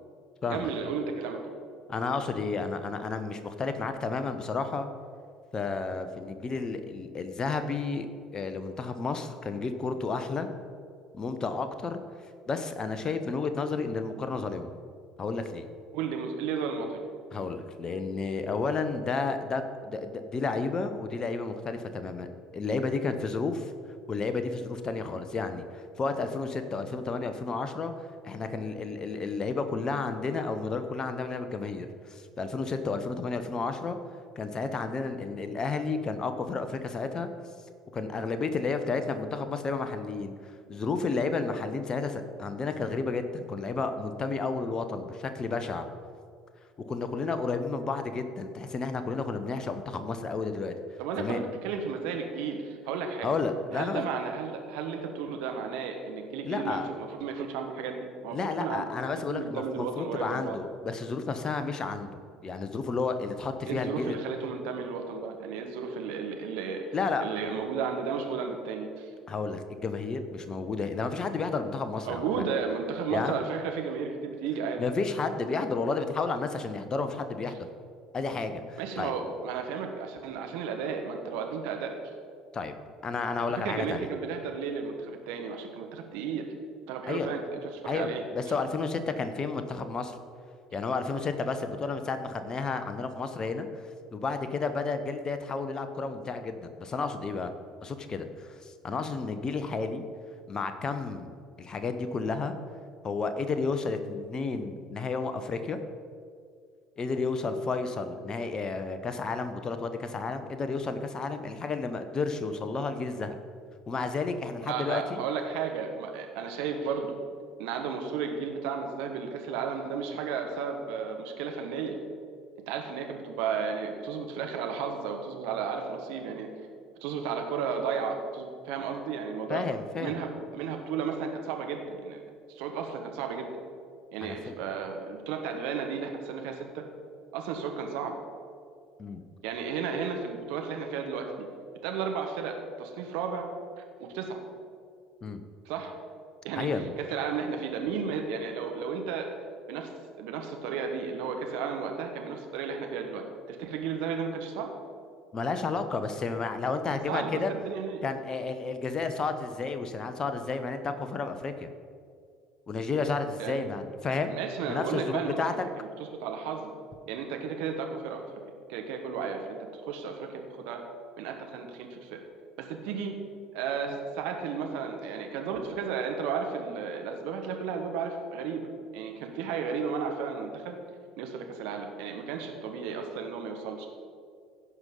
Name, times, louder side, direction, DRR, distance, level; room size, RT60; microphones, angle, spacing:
voice 1, 0.5-1.4 15.9-17.0 51.0-53.3 53.7-58.9 59.3-60.6 63.7-66.8 67.2-69.1 72.0-74.8 78.8-81.9 83.4-86.5 86.9-88.2 114.7-117.2 117.6-122.0 122.7-126.5 127.0-129.6 129.9-132.2 132.5-133.5 134.1-136.8 137.3-138.1 139.4-141.5 141.8-143.5 144.0-144.4 145.6-145.9 146.4-149.3 149.7-149.9 150.2-154.7 156.9-158.0 163.4-163.5 164.3-166.7 167.1-168.2 168.7-169.6 169.8-170.8 171.2-172.2 172.6-173.1 173.5-178.6 178.9-180.8 181.2-183.9, right 6 dB, 65° right, 4 dB, 1.3 m, -33 dB
voice 2, 1.9-4.9 5.5-8.1 8.3-10.5 11.1-12.0 12.5-14.7 15.2-15.7 17.3-22.3 22.5-23.7 24.1-27.9 28.2-34.0 34.4-37.3 37.9-40.3 40.7-45.9 46.8-50.7 51.2-51.4 53.2-54.1 56.4-56.9 58.3-64.2 66.9-67.3 69.3-72.3 73.1-73.4 74.8-77.5 78.1-79.1 82.5-82.7 83.0-84.1 87.1-87.3 87.8-90.2 90.7-93.7 94.1-97.5 97.8-100.0 100.5-102.5 103.0-105.8 107.0-113.4 113.9-115.2 129.5-130.2 134.2-134.4 139.0-139.2 145.2-145.4 146.6-146.9 155.3-157.5 158.0-161.7 162.7-164.4 164.7-165.5, left 4 dB, 30° left, 9 dB, 1.0 m, -32 dB
16.0 x 5.4 x 5.4 m, 2.2 s
figure-of-eight pair, 60°, 2 cm